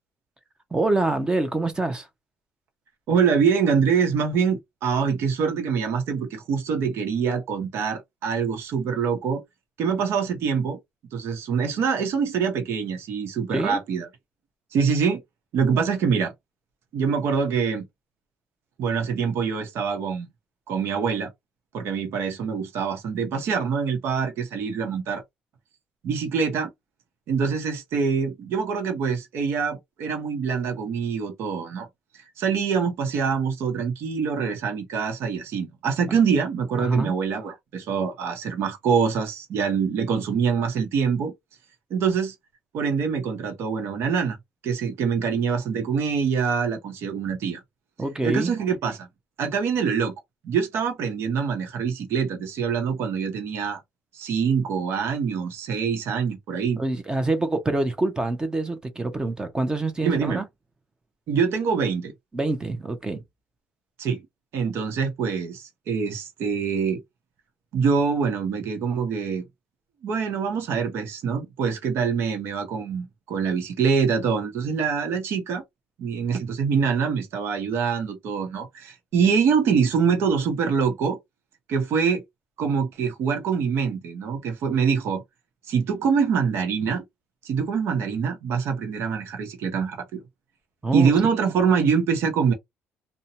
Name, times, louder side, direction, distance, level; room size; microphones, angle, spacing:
voice 1, 0.7-2.1 13.5-13.8 36.7-37.2 48.0-48.5 56.8-60.5 62.3-63.2 90.8-91.5, right 2 dB, 15° right, 0.7 m, -26 dB
voice 2, 3.1-9.4 9.8-10.8 11.1-14.1 14.7-15.2 15.5-16.3 16.9-17.8 18.8-20.3 20.7-21.3 21.7-25.2 26.0-26.7 27.3-31.9 32.4-41.3 41.9-42.3 42.7-44.4 44.6-47.6 48.2-49.1 49.4-50.1 50.4-53.8 54.1-56.8 60.0-60.4 61.3-62.1 64.0-64.2 64.5-67.0 67.7-69.4 70.0-75.6 76.0-81.2 81.7-82.2 82.6-85.2 85.7-87.0 87.4-90.2 90.9-92.5, right 6 dB, 65° right, 0.9 m, -24 dB
2.6 x 2.2 x 2.8 m
cardioid pair, 105°, 5 cm